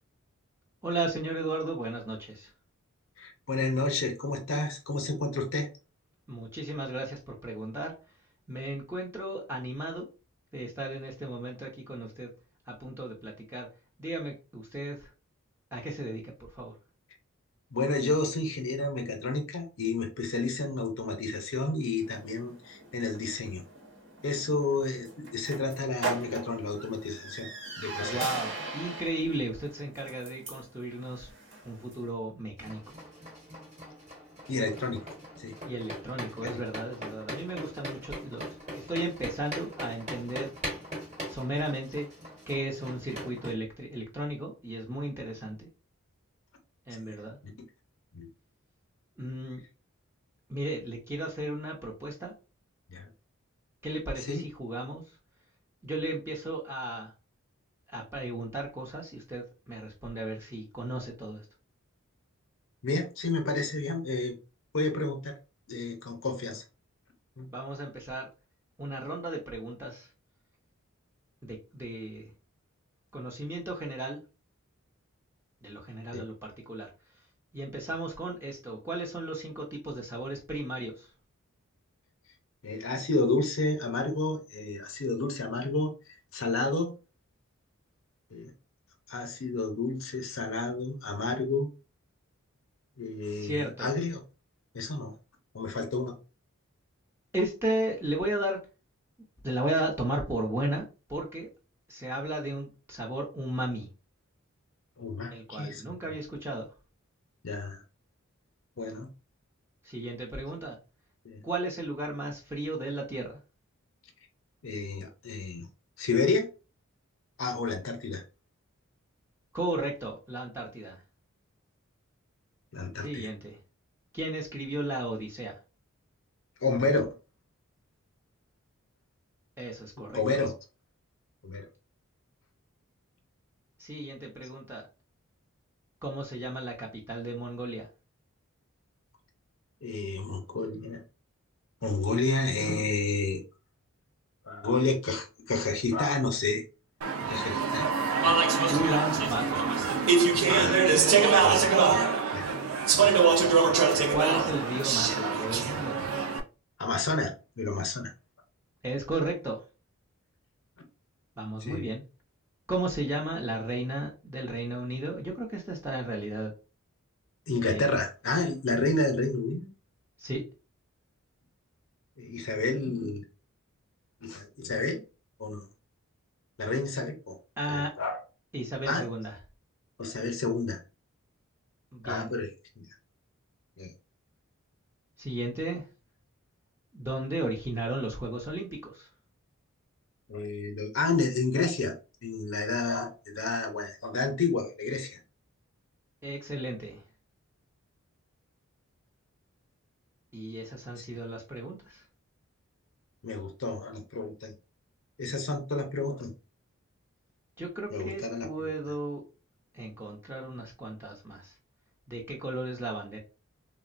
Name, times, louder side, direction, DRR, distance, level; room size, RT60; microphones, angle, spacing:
voice 1, 0.8-2.5 6.3-7.9 8.5-10.1 10.5-12.3 12.7-13.7 14.0-15.1 15.7-16.7 28.0-31.3 31.6-32.8 35.7-40.5 41.3-42.1 42.5-45.7 46.9-47.4 49.2-49.6 50.5-52.3 53.8-55.0 55.8-57.1 57.9-61.4 67.5-68.3 68.8-70.1 71.4-72.3 73.1-74.2 75.6-76.9 77.5-81.1 93.3-93.9 97.3-98.6 99.4-100.8 101.1-101.5 101.9-103.9 105.3-106.7 109.8-110.8 111.4-113.4 119.5-121.0 123.0-123.6 124.1-125.5 129.6-130.2 133.8-134.8 136.0-137.9 148.7-149.6 154.1-156.0 158.8-159.6 161.4-162.0 162.7-166.5 167.6-168.0 170.2-170.4 177.6-177.9 178.5-179.4 181.9-182.3 185.2-185.8 186.9-189.1 196.2-197.0 200.3-202.0 207.6-209.2 209.7-211.5 212.1-213.2, right 1 dB, 10° right, -2 dB, 0.6 m, -34 dB
voice 2, 3.2-5.7 17.7-23.6 24.2-27.5 27.8-28.3 34.5-35.5 36.4-36.6 47.1-47.2 48.1-48.3 52.9-53.1 54.3-54.4 62.8-64.4 64.7-65.3 65.7-66.6 67.4-67.5 76.1-76.2 82.6-85.9 86.3-86.9 88.3-88.5 89.1-91.7 93.0-94.2 94.7-95.1 95.5-96.1 105.0-106.2 107.4-107.8 108.8-109.1 111.2-111.4 114.6-115.7 116.0-116.5 117.4-118.2 122.7-123.3 126.6-127.1 130.1-130.5 131.4-131.7 139.8-141.0 141.8-143.4 144.5-146.6 147.3-147.9 150.5-151.1 151.4-152.0 152.3-152.5 153.0-153.2 156.8-158.1 161.6-161.9 167.5-169.7 172.2-173.2 174.2-175.0 175.4-175.6 176.6-177.4 177.7-178.2 178.9-179.1 180.0-180.8 182.0-182.5 182.8-182.9 183.8-183.9 190.3-191.9 192.2-195.2 203.2-204.5 205.2-206.3 207.9-208.5, left 3 dB, 65° left, 4 dB, 0.6 m, -30 dB
sound 1, 22.0-32.1, right 3 dB, 50° right, 1.0 m, -40 dB
sound 2, 32.6-43.5, equal, 30° right, 1.0 m, -41 dB
Speech / Chatter, 147.0-156.4, right 6 dB, 75° right, 0.4 m, -24 dB
3.4 x 2.0 x 2.4 m, 0.31 s
head